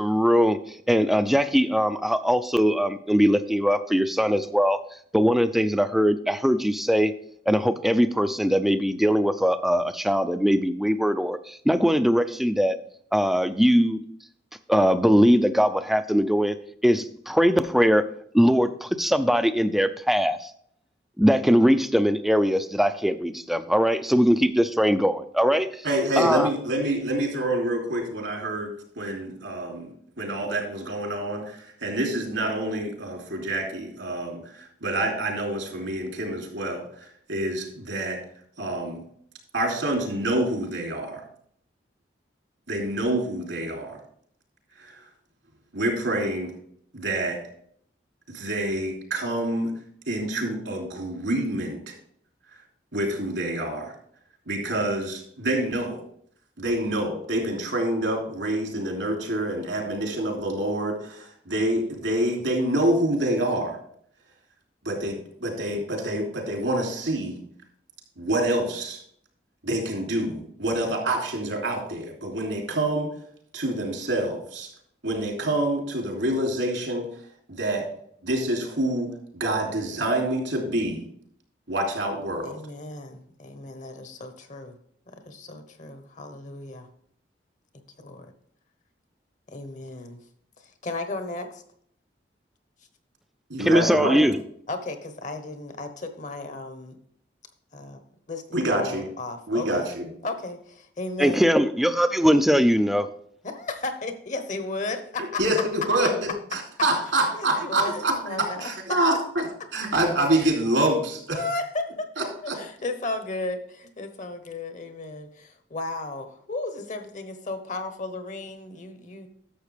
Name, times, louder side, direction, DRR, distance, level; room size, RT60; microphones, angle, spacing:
voice 1, 0.0-4.8 5.1-7.1 7.5-12.7 13.1-14.0 14.7-16.6 16.8-18.0 18.3-20.5 21.2-25.8 26.2-26.5 93.6-94.4 101.2-103.1, equal, ahead, 11 dB, 0.4 m, -21 dB
voice 2, 25.8-38.2 38.6-39.0 39.5-41.2 42.7-44.0 44.8-45.0 45.7-46.5 46.9-47.4 48.3-49.7 50.1-51.9 52.9-53.9 54.5-56.0 56.6-63.8 64.8-67.4 68.2-69.0 69.6-73.1 73.5-74.7 75.0-77.1 77.5-77.9 78.2-81.0 81.7-82.6 93.5-94.2 98.5-99.1 99.5-100.1 105.4-111.4 112.2-112.6, right 1 dB, 85° right, 1 dB, 3.0 m, -27 dB
voice 3, 82.4-84.8 85.1-86.9 88.0-88.3 89.5-90.2 90.6-91.6 94.7-97.0 97.7-98.0 98.3-99.8 100.2-101.5 103.4-105.7 107.3-108.7 109.1-109.2 109.9-110.0 111.3-112.1 112.4-119.3, left 2 dB, 40° left, 8 dB, 1.0 m, -34 dB
11.5 x 7.3 x 3.4 m, 0.64 s
head